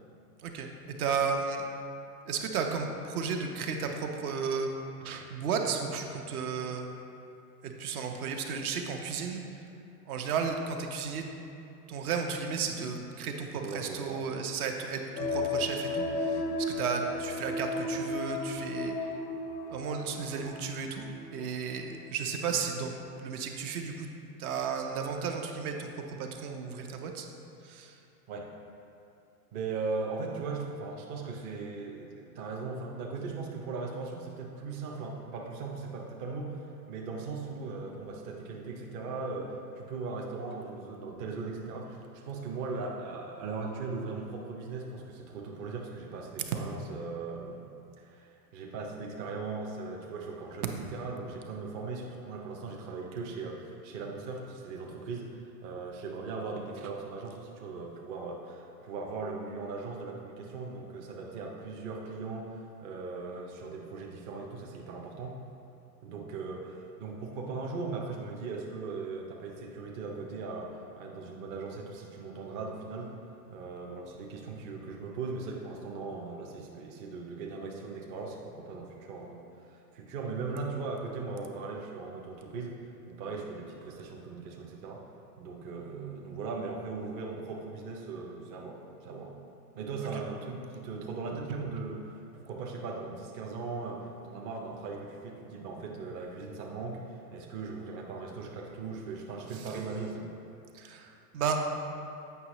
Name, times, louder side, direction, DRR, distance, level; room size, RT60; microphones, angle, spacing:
voice 1, 1.0-1.7 2.3-4.7 5.0-6.9 7.6-9.4 10.1-11.3 11.9-19.1 19.7-21.0 21.3-22.9 23.2-24.1 24.4-27.3 27.6-27.9 90.0-90.1 100.7-101.6, right 5 dB, 60° right, 3 dB, 0.9 m, -33 dB
voice 2, 13.5-14.3 28.3-28.5 29.5-42.0 42.3-65.4 66.0-73.1 73.5-82.8 83.1-85.0 85.4-89.3 89.7-100.3, right 4 dB, 30° right, -1 dB, 0.5 m, -39 dB
sound 1, 15.2-21.4 21.7-21.8, left 2 dB, 30° left, 0.4 m, -34 dB
8.1 x 5.6 x 3.0 m, 2.6 s
hypercardioid pair, 140°, 49 cm